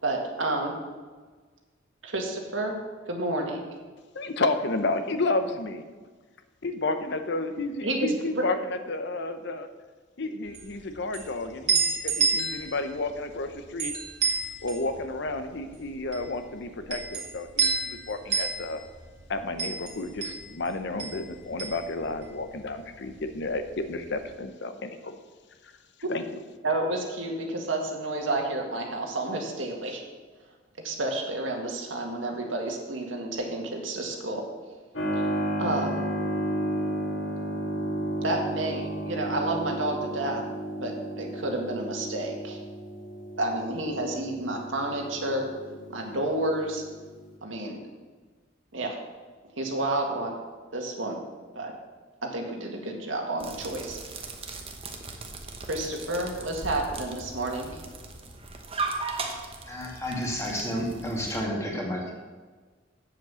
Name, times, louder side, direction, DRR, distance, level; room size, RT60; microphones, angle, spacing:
voice 1, 0.0-0.8 2.0-2.8 3.1-3.6 7.8-8.4 26.0-26.1 26.6-30.0 30.8-34.4 35.6-36.0 38.2-40.4 40.8-42.6 43.4-45.5 45.9-46.8 47.4-47.8 48.7-49.0 49.6-50.3 50.7-51.2 51.5-51.7 52.2-54.0 55.7-57.8, right 2 dB, 90° right, 1 dB, 2.0 m, -30 dB
voice 2, 4.1-5.8 6.6-9.7 10.2-13.9 14.6-18.8 19.3-25.1 25.6-25.7 26.1-26.4, left 2 dB, 65° left, 8 dB, 0.8 m, -31 dB
sound 1, 10.5-22.7 23.0-24.1, right 4 dB, 60° right, 2.0 m, -30 dB
Keyboard (musical), 34.9-47.3, equal, 85° left, 2.3 m, -33 dB
sound 2, 53.4-61.4, right 3 dB, 30° right, 1.0 m, -38 dB
voice 3, 59.7-62.1, equal, 15° left, -2 dB, 2.2 m, -31 dB
8.2 x 7.5 x 7.0 m, 1.4 s
head